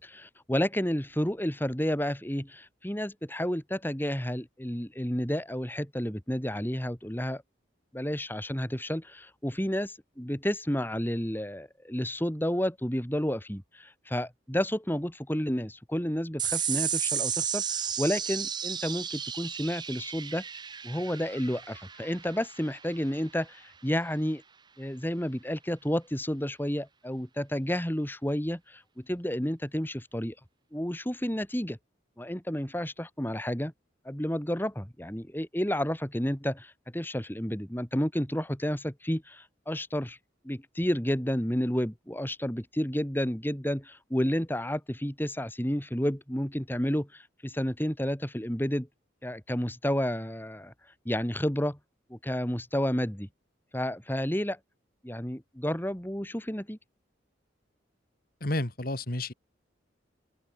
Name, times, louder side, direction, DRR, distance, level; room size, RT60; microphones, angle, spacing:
voice 1, 0.0-7.4 7.9-20.4 20.8-24.4 24.8-30.3 30.7-31.8 32.2-33.7 34.0-40.2 40.4-48.9 49.2-50.7 51.0-51.8 52.1-53.3 53.7-54.6 55.0-56.8, equal, 10° left, 2.5 m, -31 dB
sound 1, 16.4-23.2, right 8 dB, 25° right, 0.8 m, -33 dB
voice 2, 58.4-59.3, left 1 dB, 50° left, 2.6 m, -31 dB
open air
head